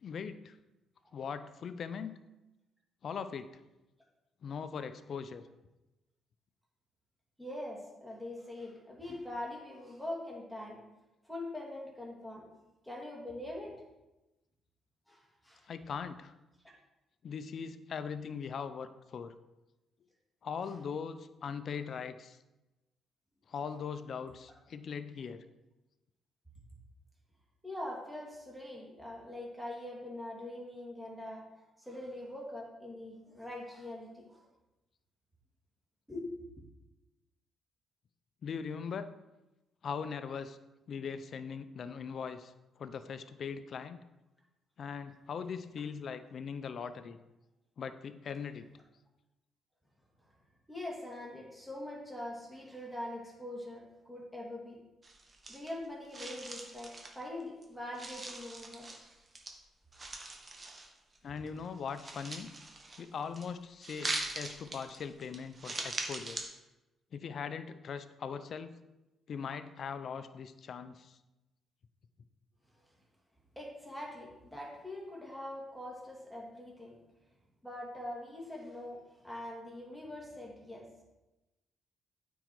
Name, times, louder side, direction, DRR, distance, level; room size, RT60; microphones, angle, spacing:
voice 1, 0.0-0.6 1.1-2.1 3.0-3.5 4.4-5.4 15.7-16.3 17.2-19.3 20.4-22.4 23.5-25.4 38.4-39.1 39.8-40.6 40.9-42.5 42.8-44.0 44.8-47.2 47.8-48.7 61.2-62.5 63.0-66.4 67.1-68.8 69.3-71.2, left 6 dB, 55° left, 11 dB, 0.6 m, -40 dB
voice 2, 7.4-10.8 11.2-12.4 12.8-13.8 15.1-15.6 27.6-31.4 31.8-34.4 36.1-36.3 50.7-54.8 55.5-58.9 73.6-76.9 77.6-80.9, left 1 dB, ahead, -3 dB, 2.4 m, -43 dB
sound 1, 55.0-55.9 56.1-57.6 57.9-59.5 59.9-61.2 61.5-63.5 63.8-66.4, right 2 dB, 30° right, 1.5 m, -41 dB
9.0 x 4.6 x 4.8 m, 1.0 s
cardioid pair, 90°, 0 cm